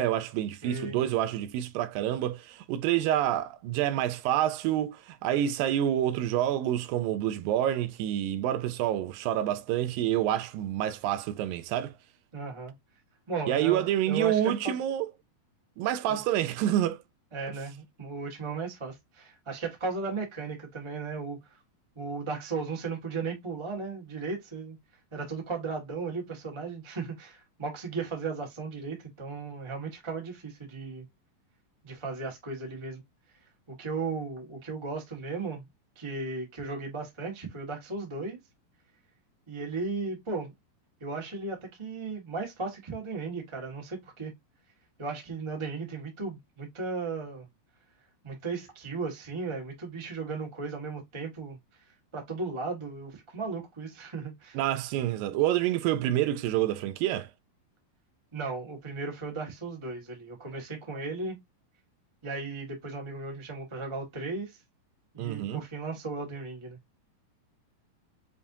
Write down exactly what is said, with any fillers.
eu acho bem difícil, o dois Hum, eu acho difícil pra caramba. O três já, já é mais fácil. Aí saiu outros jogos como o Bloodborne, que, embora o pessoal chora bastante, eu acho mais fácil também, sabe? aham. E Bom, aí o eu, Elden Ring, eu o acho que eu último, posso. mais fácil também. É, né? O último é o mais fácil. Acho que é por causa da mecânica também, né? O, o Dark Souls um você não podia nem pular, né? Direito, você- era todo quadradão ali o personagem. Mal conseguia fazer as ações direito, então realmente ficava difícil de, de fazer as coisas ali mesmo. O que eu, o que eu gosto mesmo, que, que eu joguei bastante, foi o Dark Souls dois. E ele, pô, eu acho ele até que mais fácil que o Elden Ring, cara. Não sei por quê. Eu acho que no Elden Ring tem muito, muita, muita skill, assim, velho. Muito bicho jogando coisa ao mesmo tempo, pra todo lado. Eu fico maluco com isso. Ah, sim, exato. O Elden Ring foi o primeiro que você jogou da franquia? Não, o primeiro foi o Dark Souls dois ali. Eu comecei com ele, e aí depois um amigo meu me chamou pra jogar o três e por Uhum. fim lançou o Elden Ring, né?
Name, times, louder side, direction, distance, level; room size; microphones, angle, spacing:
voice 1, 0.0-11.9 13.5-15.1 15.8-17.0 54.5-57.3 65.2-65.6, right 12 dB, 80° right, 2.2 m, -28 dB
voice 2, 0.6-1.0 12.3-12.7 13.3-14.8 16.1-16.2 17.3-21.6 21.9-24.8 25.1-31.0 31.8-33.0 33.7-35.7 35.9-38.4 39.5-40.5 41.0-44.3 45.0-47.5 48.2-51.6 52.1-54.6 58.3-61.4 62.2-64.6 65.1-66.8, right 4 dB, 40° right, 0.4 m, -36 dB
7.1 x 2.6 x 2.7 m
omnidirectional pair, 4.1 m